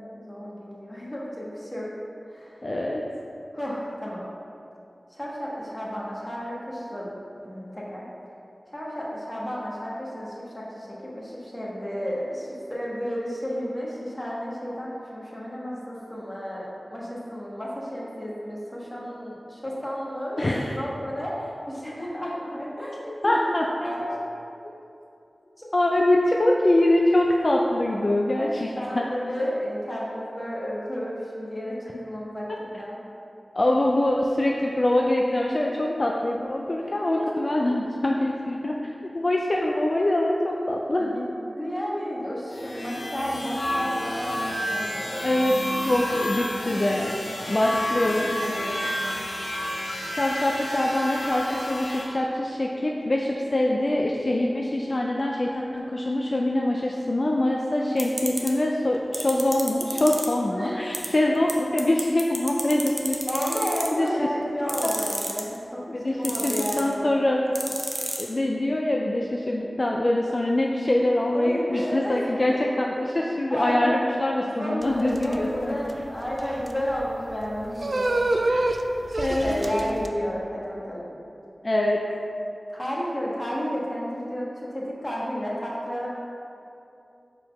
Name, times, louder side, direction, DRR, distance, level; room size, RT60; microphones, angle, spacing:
voice 1, 0.0-1.9 2.3-2.6 3.5-4.3 5.1-7.1 7.4-8.1 8.7-23.3 23.8-24.1 25.6-25.7 28.4-28.5 28.7-33.0 33.6-33.8 36.8-36.9 37.2-37.3 41.0-41.2 41.5-45.3 48.4-49.0 60.5-60.8 63.3-67.1 71.3-72.4 73.5-74.0 74.4-78.2 79.4-81.2 82.7-86.1, equal, 15° left, -6 dB, 1.4 m, -32 dB
voice 2, 2.6-3.0 20.4-20.7 23.2-23.6 25.7-28.7 28.9-29.1 33.5-38.8 39.1-41.1 45.2-47.1 47.5-48.3 50.1-63.2 63.9-64.3 64.8-64.9 65.9-67.4 68.2-75.9 78.4-78.6 79.2-79.7 81.6-82.0, left 1 dB, 45° left, -1 dB, 0.4 m, -24 dB
sound 1, 42.5-52.1, left 1 dB, 80° left, 0.7 m, -30 dB
sound 2, 58.0-58.5 59.1-60.3 60.9-61.1 61.5-61.6 61.8-64.1 64.7-65.6 66.2-66.9 67.6-68.2, right 1 dB, 25° right, 0.7 m, -29 dB
sound 3, 74.8-80.1, right 2 dB, 55° right, 0.4 m, -28 dB
4.7 x 3.8 x 5.3 m, 2.7 s
wide cardioid pair, 60°, 0 cm